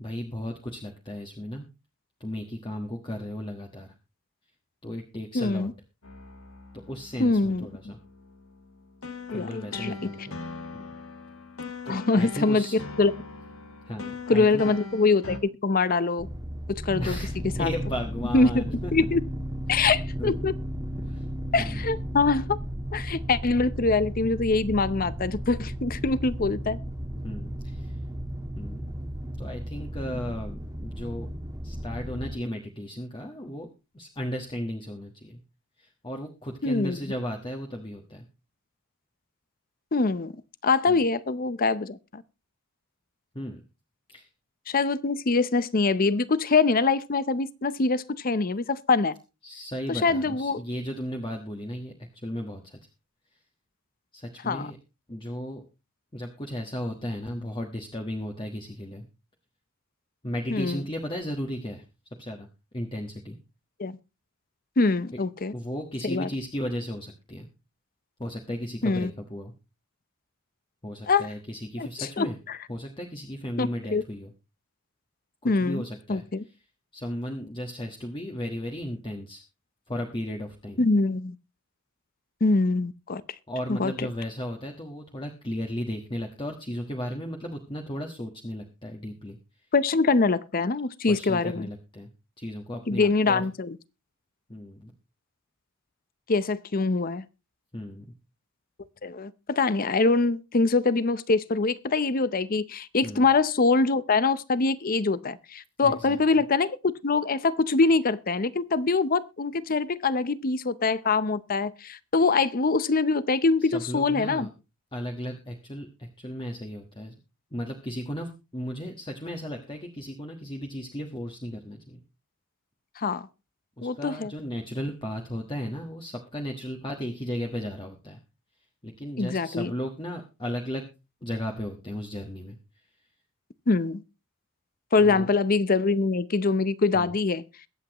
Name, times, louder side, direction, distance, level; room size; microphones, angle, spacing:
voice 1, 0.0-1.7 2.2-3.9 4.8-5.7 6.9-8.0 9.3-10.4 10.7-10.9 11.8-12.8 13.9-14.7 17.0-18.9 19.7-20.5 21.0-21.3 21.6-21.8 23.5-23.6 27.2-27.9 28.5-29.0 29.4-31.3 31.6-33.7 33.9-35.4 35.8-38.2 40.9-41.0 43.3-43.6 44.1-44.2 49.4-51.9 52.2-52.8 54.1-54.8 55.1-55.6 56.1-59.1 60.2-61.8 62.2-62.5 62.7-63.4 65.5-67.5 68.2-69.5 70.8-72.4 72.7-74.3 75.4-76.2 76.9-79.4 79.9-80.8 83.5-89.4 91.1-92.1 92.4-93.4 94.5-94.9 97.7-98.1 103.0-103.2 105.8-106.2 113.6-114.5 114.9-117.2 117.5-122.0 123.8-128.2 128.8-130.9 131.2-132.6 135.0-135.3 136.9-137.1, equal, 25° left, 1.4 m, -35 dB
voice 2, 5.3-5.7 7.2-7.9 9.3-10.3 11.9-12.7 13.0-13.1 14.3-16.3 16.7-17.2 17.6-17.7 18.3-18.6 18.9-19.2 19.7-20.5 21.5-22.6 22.9-26.8 36.6-37.0 39.9-40.3 40.6-42.2 44.7-49.2 49.9-50.6 54.4-54.7 60.5-60.8 63.8-64.0 64.8-65.5 66.0-66.3 68.8-69.1 71.1-71.3 71.8-72.6 73.6-74.0 75.4-75.8 76.1-76.4 80.8-81.3 82.4-83.2 83.7-84.1 89.7-91.7 92.9-93.8 96.3-97.2 99.0-114.5 123.0-123.3 123.8-124.3 129.2-129.7 133.7-134.0 134.9-137.4, left 3 dB, 45° left, 0.7 m, -24 dB
sound 1, 6.0-15.4, left 3 dB, 75° left, 1.7 m, -41 dB
sound 2, 16.2-32.4, equal, 15° right, 1.4 m, -34 dB
22.0 x 8.5 x 3.0 m
head